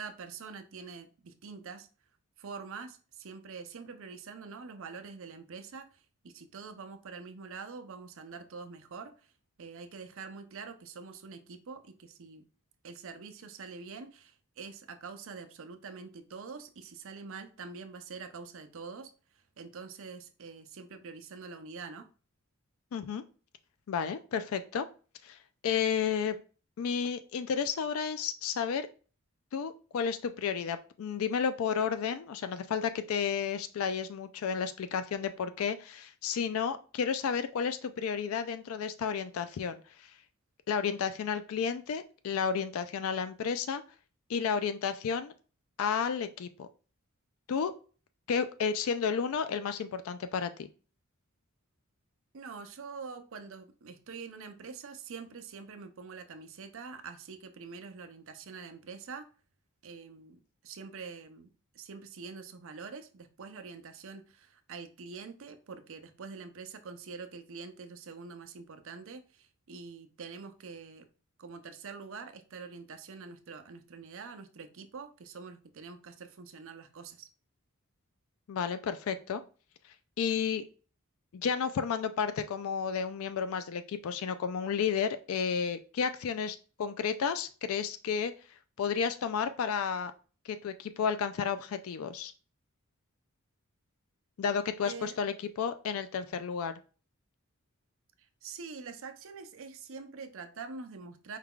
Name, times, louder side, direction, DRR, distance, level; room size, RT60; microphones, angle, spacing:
voice 1, 0.0-1.9 2.4-9.3 9.6-12.4 12.8-22.1 52.3-59.3 59.8-71.1 71.4-77.3 94.8-95.2 98.2-101.4, right 5 dB, 65° right, 9 dB, 0.6 m, -45 dB
voice 2, 22.9-23.2 23.9-24.9 25.2-26.4 26.8-28.9 29.5-40.1 40.7-43.8 44.3-45.3 45.8-46.7 47.5-47.7 48.3-50.5 78.5-79.4 80.2-80.6 81.3-88.3 88.8-90.1 90.5-92.3 94.4-96.8, left 6 dB, 70° left, 10 dB, 0.4 m, -32 dB
4.8 x 2.3 x 3.6 m, 0.37 s
head